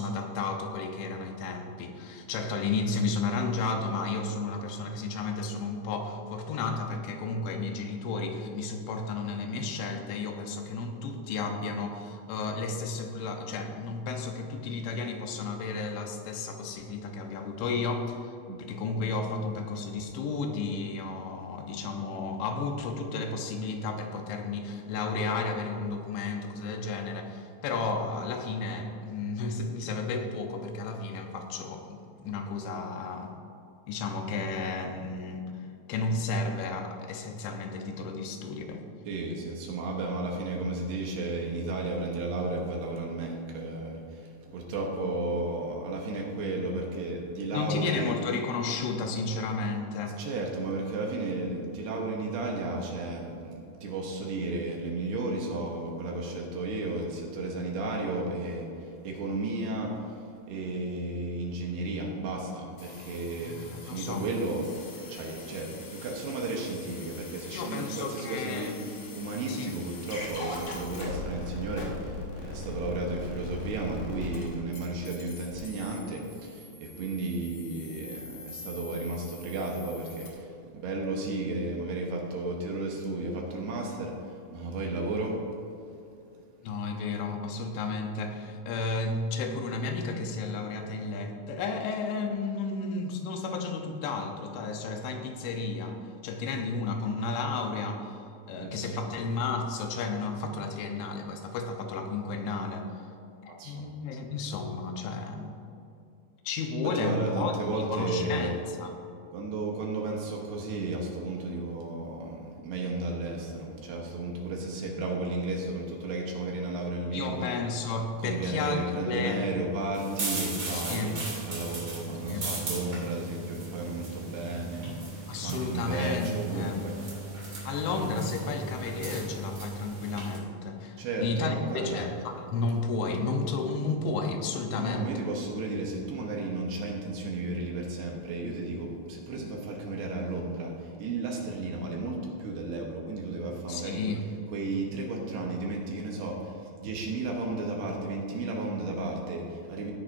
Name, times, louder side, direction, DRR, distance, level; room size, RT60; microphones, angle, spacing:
voice 1, 0.0-33.3 33.9-38.9 47.5-50.2 63.4-64.3 67.5-68.8 69.5-69.7 86.6-96.0 96.2-98.2 98.5-102.9 103.4-105.6 106.4-108.5 108.8-109.0 117.1-119.5 120.7-121.2 122.3-122.5 125.3-126.8 127.6-135.1 143.7-144.2, left 4 dB, 80° left, 4 dB, 3.2 m, -33 dB
voice 2, 39.1-48.1 50.2-64.7 64.9-85.4 98.6-99.0 103.5-103.8 107.0-108.6 109.3-117.5 118.2-127.0 131.0-132.1 134.7-144.0 144.5-149.9, right 2 dB, 70° right, -1 dB, 2.9 m, -33 dB
sound 1, 62.8-80.3, left 2 dB, 55° left, 2.9 m, -42 dB
sound 2, 119.9-130.4, right 2 dB, 30° right, 2.8 m, -38 dB
16.5 x 9.5 x 2.6 m, 2.6 s
omnidirectional pair, 5.4 m